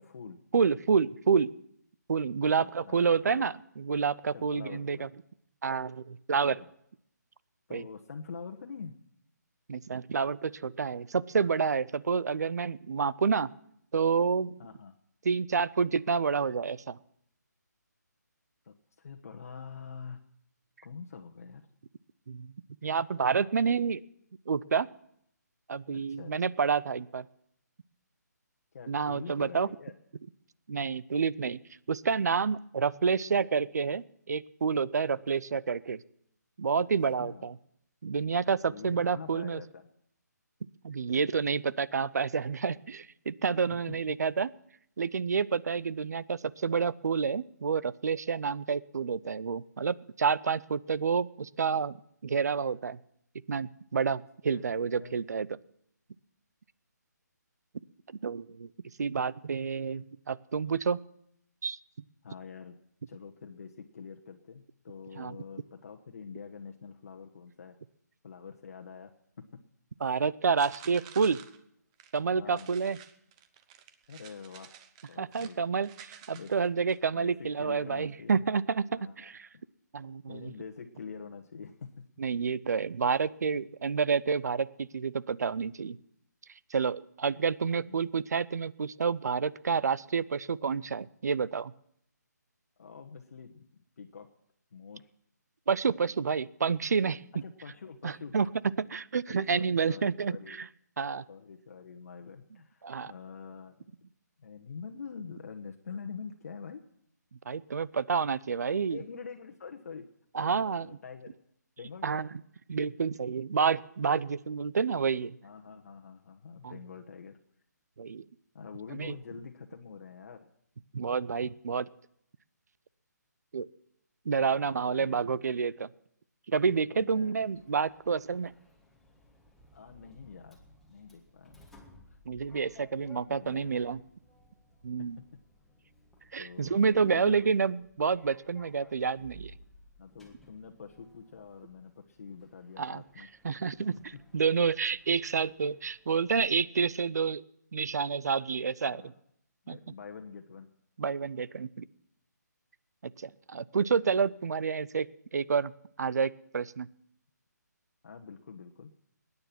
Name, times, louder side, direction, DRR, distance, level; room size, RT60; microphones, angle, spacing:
voice 1, 0.0-0.4 2.4-3.5 4.3-5.1 6.4-6.7 7.7-8.9 14.6-15.0 18.6-20.2 20.8-21.7 25.9-26.4 28.7-30.0 37.2-37.5 38.6-39.9 43.9-44.0 54.5-55.1 62.2-62.8 63.1-67.8 68.2-69.1 69.4-69.6 72.3-72.8 74.1-74.8 75.1-75.6 76.3-76.5 77.2-78.4 78.9-79.6 80.3-82.1 87.9-88.3 92.8-94.3 94.7-95.1 97.4-98.3 99.3-100.6 101.3-103.9 104.4-106.8 108.9-110.1 110.3-111.3 111.8-112.3 115.4-117.4 118.5-120.5 124.5-125.2 126.7-127.4 129.7-131.7 132.1-132.2 133.0-133.7 135.0-135.3 136.4-137.5 140.0-143.3 148.8-149.1 149.6-150.7 158.0-158.9, left 5 dB, 55° left, 3 dB, 1.2 m, -45 dB
voice 2, 0.5-1.5 2.1-5.1 5.6-6.6 7.7-7.8 9.7-13.5 13.9-14.5 15.2-17.0 22.3-22.6 22.8-24.0 24.5-24.9 25.7-27.3 28.9-29.7 30.7-31.6 31.9-36.0 36.6-37.6 38.0-39.6 40.8-44.5 45.0-52.0 52.2-53.0 53.5-55.5 58.2-58.7 59.0-61.0 61.6-61.8 65.2-65.4 70.0-71.4 72.1-73.0 75.2-79.5 79.9-80.5 82.2-86.0 86.7-91.7 95.7-97.2 98.0-100.7 101.0-101.2 102.8-103.1 107.5-109.0 110.3-110.9 112.0-112.3 112.7-115.4 116.6-116.7 118.0-118.3 119.0-119.1 120.9-121.9 123.5-123.7 124.3-125.9 126.5-128.5 132.3-134.0 134.8-135.2 136.3-139.5 142.8-143.0 143.4-143.9 144.3-147.4 147.7-149.1 149.7-149.8 151.0-151.9 153.2-155.1 155.3-155.7 156.0-156.9, right 5 dB, 65° right, 20 dB, 0.6 m, -29 dB
sound 1, 70.6-71.6 71.9-72.2 72.5-75.5 75.8-77.0, right 9 dB, 20° right, 0.8 m, -51 dB
Sliding door, 127.4-147.0, right 1 dB, ahead, 1.7 m, -59 dB
20.0 x 9.7 x 6.0 m, 0.71 s
figure-of-eight pair, 155°, 10 cm